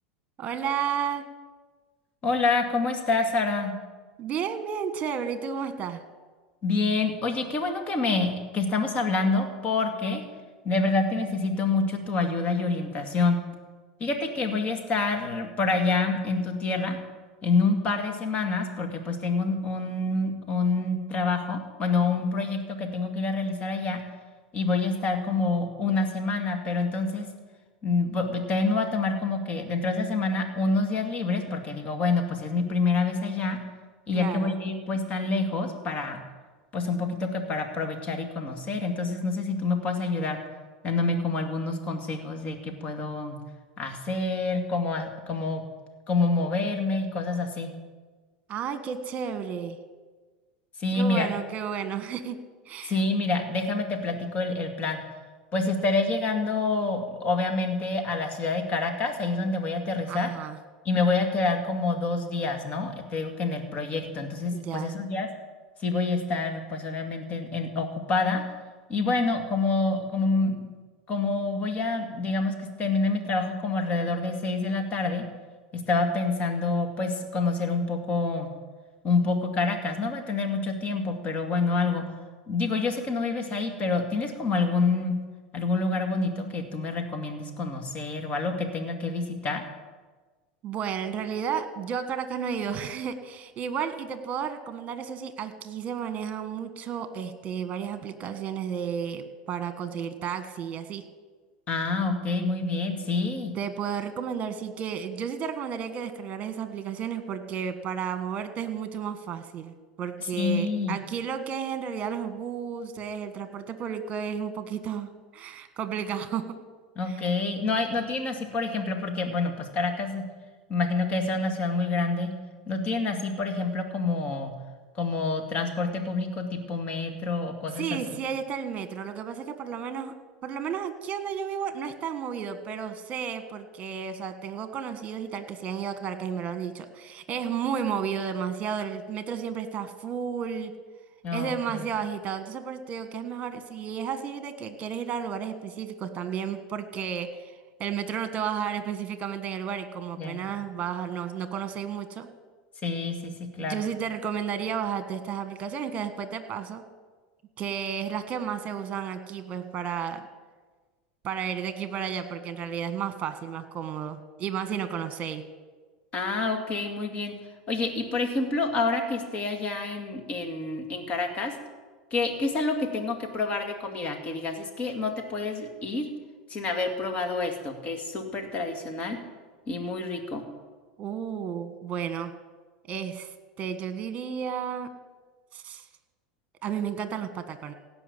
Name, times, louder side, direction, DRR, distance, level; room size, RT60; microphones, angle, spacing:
voice 1, 0.4-1.2 4.2-6.0 34.1-34.6 48.5-49.8 50.9-52.4 52.7-53.0 60.1-60.6 64.5-64.9 90.6-101.0 103.5-116.4 117.1-117.2 127.7-130.1 130.4-140.7 141.3-152.3 153.6-156.8 157.6-160.3 161.2-165.4 181.0-182.3 182.8-184.9 185.5-185.8 186.6-187.7, right 7 dB, 35° right, 10 dB, 1.5 m, -32 dB
voice 2, 2.2-3.7 6.6-10.2 10.6-13.4 14.0-17.0 17.4-24.0 24.5-27.3 27.8-33.6 34.1-36.2 36.7-40.4 40.8-43.4 43.8-45.6 46.1-47.7 50.8-51.3 52.8-55.0 55.5-60.3 60.8-65.3 65.8-68.4 68.9-70.7 71.1-75.3 75.9-78.5 79.0-82.0 82.5-85.1 85.5-89.6 101.7-103.5 110.3-111.0 117.0-120.2 120.7-122.3 122.7-124.5 125.0-128.2 141.2-141.9 150.2-150.4 152.8-153.8 166.1-167.3 167.7-171.5 172.1-176.1 176.5-179.2 179.7-180.4, left 3 dB, 35° left, 4 dB, 2.4 m, -27 dB
17.0 x 5.8 x 8.5 m, 1.4 s
hypercardioid pair, 95°, 4 cm